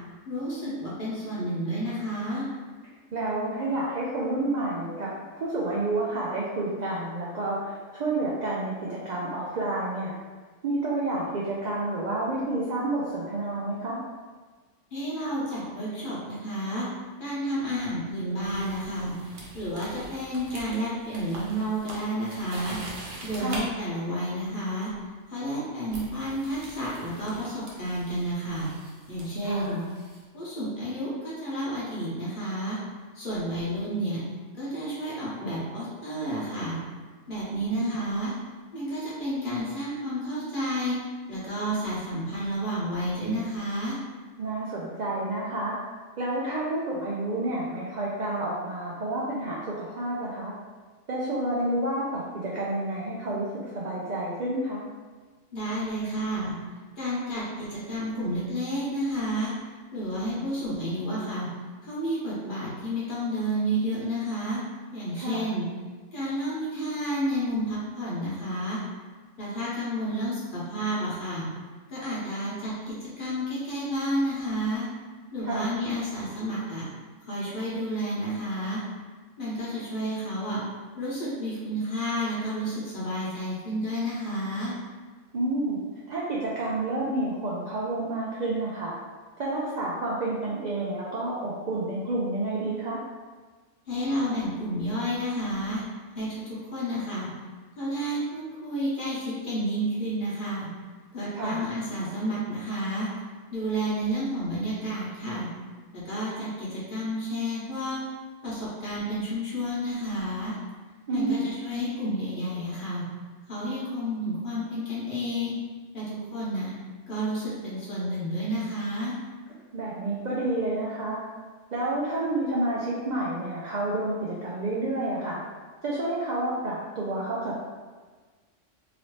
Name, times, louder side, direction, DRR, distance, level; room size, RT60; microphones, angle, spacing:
voice 1, 0.3-2.5 14.9-16.9 17.2-19.1 19.5-22.8 23.2-24.9 25.3-28.7 29.1-29.8 30.3-32.8 33.1-34.2 34.6-36.8 37.3-38.3 38.7-41.0 41.3-44.0 55.5-56.5 57.0-59.5 59.9-61.5 61.8-64.6 64.9-65.7 66.1-68.8 69.4-71.5 71.9-74.9 75.3-76.9 77.2-78.8 79.4-80.6 81.0-84.7 93.9-95.8 96.1-97.3 97.8-100.7 101.1-103.1 103.5-105.5 105.9-108.0 108.4-110.6 111.1-113.0 113.5-115.6 115.9-116.7 117.1-119.1, equal, 45° left, -8 dB, 1.1 m, -30 dB
voice 2, 3.1-5.1 5.4-10.2 10.6-14.0 23.3-23.7 29.4-29.8 37.5-38.0 44.4-45.8 46.2-50.5 51.1-54.8 65.1-65.5 75.4-75.7 85.3-85.8 86.1-88.9 89.4-93.0 101.3-101.6 111.1-111.5 119.7-121.2 121.7-125.4 125.8-127.6, right 2 dB, 60° right, -6 dB, 0.4 m, -29 dB
sound 1, 18.4-23.6 24.9-25.1 25.9-30.2, right 2 dB, 80° right, 1.1 m, -44 dB
2.9 x 2.7 x 3.1 m, 1.4 s
omnidirectional pair, 1.3 m